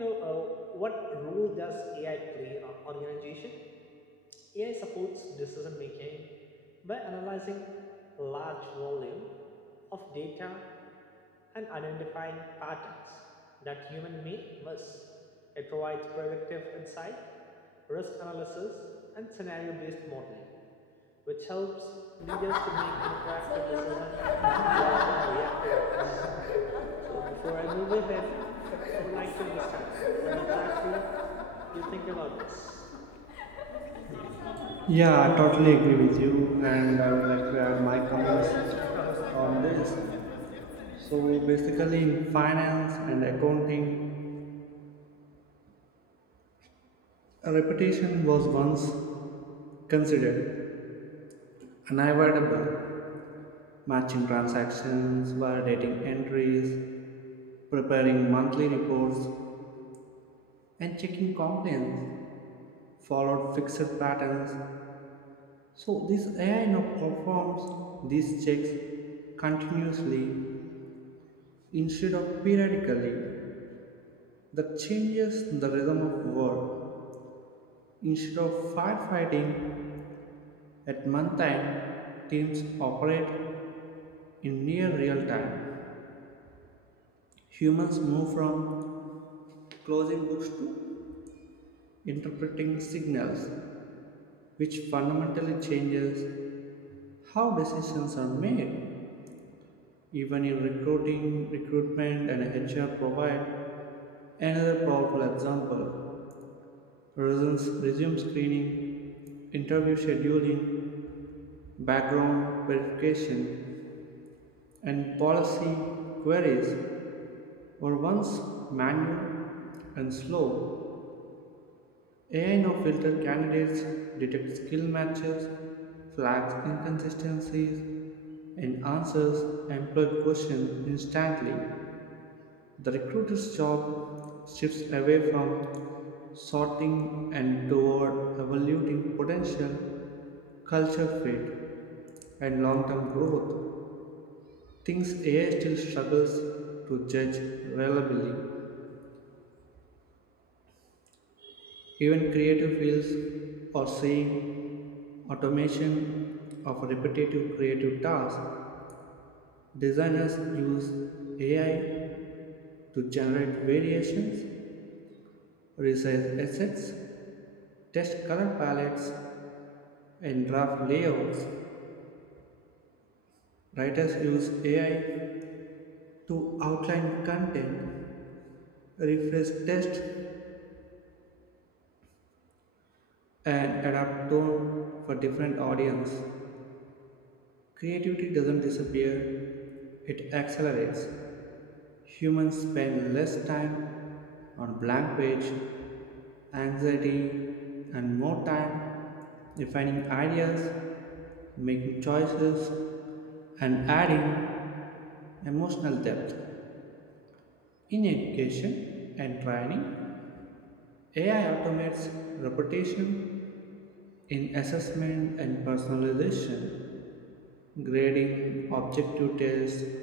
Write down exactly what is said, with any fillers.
Uh, what role does A I play in our organization? A I supports decision making by analyzing large volume of data and identifying patterns that human may miss. It provides predictive insight, risk analysis, and scenario-based modeling, which helps leaders to make interactive decisions rather than reactive. So before I move ahead, I would like to understand what exactly you think about this. Yeah, I totally agree with you, and I would like to add my comments on this. So basically, in finance and accounting, a reputation was once considered unavoidable. Matching transactions, validating entries, preparing monthly reports, and checking compliance followed fixed patterns. So this A I now performs these checks continuously instead of periodically. That changes the rhythm of work. Instead of firefighting at month end, teams operate in near real time. Humans move from closing books to interpreting signals, which fundamentally changes how decisions are made. Even in recruiting, recruitment, and H R provide another powerful example. Resumes, resume screening, interview scheduling, background verification, and policy queries were once manual and slow. A I now filters candidates, detects skill matches, flags inconsistencies, and answers employee questions instantly. The recruiter's job shifts away from sorting and toward evaluating potential, culture fit, and long-term growth. Things A I still struggles to judge reliably. Even creative fields are seeing automation of repetitive creative tasks. Designers use A I to generate variations, resize assets, test color palettes, and draft layouts. Writers use A I to outline content, rephrase text, and adapt tone for different audience. Creativity doesn't disappear, it accelerates. Humans spend less time on blank page, anxiety, and more time defining ideas, making choices, and adding emotional depth. In education and training, A I automates repetition in assessment and personalization, grading, objective tests,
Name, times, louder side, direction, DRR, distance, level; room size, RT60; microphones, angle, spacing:
voice 1, 0.0-3.5 4.3-6.3 6.8-7.6 8.2-9.3 9.9-10.6 11.5-13.2 13.6-15.0 15.6-17.2 17.9-18.9 19.1-20.4 21.3-21.9 22.2-24.2 24.7-26.3 27.1-28.3 28.7-31.1 31.7-32.9, left 1 dB, 5° left, 0 dB, 0.7 m, -37 dB
Laughter, 22.2-42.1, left 6 dB, 55° left, 1.0 m, -33 dB
voice 2, 34.6-38.5 39.3-40.0 41.0-44.0 47.4-48.9 49.9-50.4 51.9-52.7 53.9-56.7 57.7-59.2 60.8-62.0 63.1-64.5 65.8-67.7 68.0-68.7 69.4-70.3 71.7-73.2 74.5-76.6 78.0-79.6 80.9-81.7 82.3-83.3 84.4-85.6 87.5-88.6 89.8-90.7 92.0-93.5 94.6-96.2 97.3-98.8 100.1-103.5 104.4-105.9 107.2-108.8 109.5-110.7 111.8-113.5 114.8-115.9 116.2-116.7 117.8-118.4 118.7-119.3 119.9-120.6 122.3-123.9 124.2-125.4 126.2-127.8 128.6-129.4 129.7-131.6 132.8-133.8 134.5-135.6 136.4-139.8 140.7-141.4 142.4-143.4 144.9-146.4 146.9-148.4 151.4-153.2 153.7-154.4 155.2-156.1 156.6-158.4 159.7-160.9 161.4-161.8 163.0-164.3 165.8-166.9 167.9-169.1 170.2-171.4 173.7-175.0 176.3-177.8 179.0-180.0 183.4-184.6 185.1-186.2 187.8-189.3 190.1-191.1 192.1-193.8 194.6-195.5 196.5-197.3 197.9-198.8 199.6-200.7 201.6-202.7 203.6-204.3 205.4-206.2 207.9-208.8 209.2-209.9 211.1-212.1 212.4-213.2 214.3-216.7 217.8-219.8, right 4 dB, 30° right, 5 dB, 1.1 m, -28 dB
16.0 x 8.6 x 3.9 m, 2.9 s
supercardioid pair, 115°, 31 cm